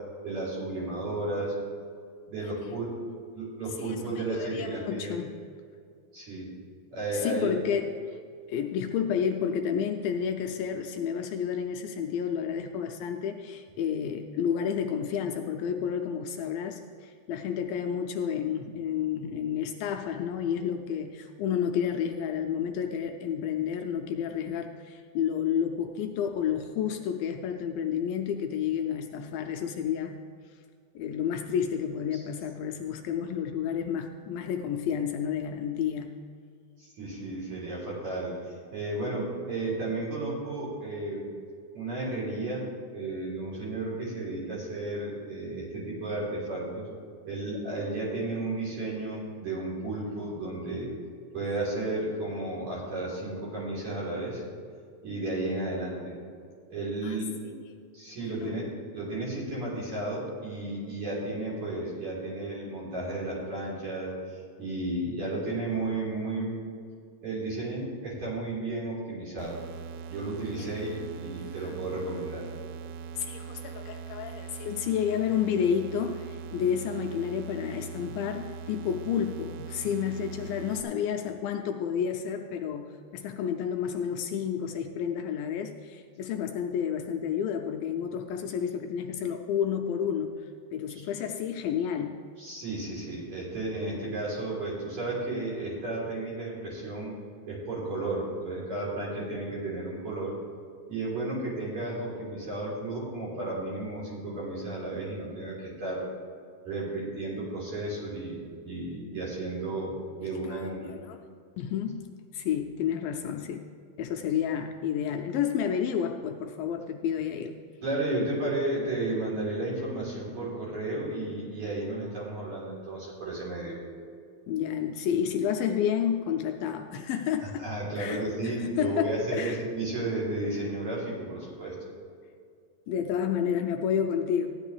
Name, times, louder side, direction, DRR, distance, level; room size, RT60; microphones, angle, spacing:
voice 1, 0.2-1.6 2.3-2.9 3.3-5.1 6.1-6.5 6.9-7.5 32.1-32.3 36.8-41.3 41.7-42.7 42.9-46.9 47.2-50.9 51.3-54.4 55.0-56.1 56.7-57.3 57.9-66.5 67.2-69.6 70.1-72.5 91.0-91.1 92.4-97.1 97.5-100.3 100.9-106.1 106.6-110.9 117.8-123.8 127.6-131.9, right 2 dB, 50° right, -7 dB, 4.9 m, -33 dB
voice 2, 3.8-5.3 7.1-8.2 8.5-30.2 31.0-36.2 57.0-57.2 57.5-57.6 58.4-58.6 70.6-70.7 71.6-71.7 73.2-90.4 90.7-92.2 110.5-111.2 111.6-112.0 112.3-113.7 114.0-117.6 124.5-127.7 128.0-129.6 132.9-134.5, left 8 dB, 80° left, 4 dB, 2.2 m, -30 dB
sound 1, 69.4-80.8, right 7 dB, 85° right, 1.9 m, -41 dB
15.0 x 11.0 x 3.4 m, 2.2 s
omnidirectional pair, 4.4 m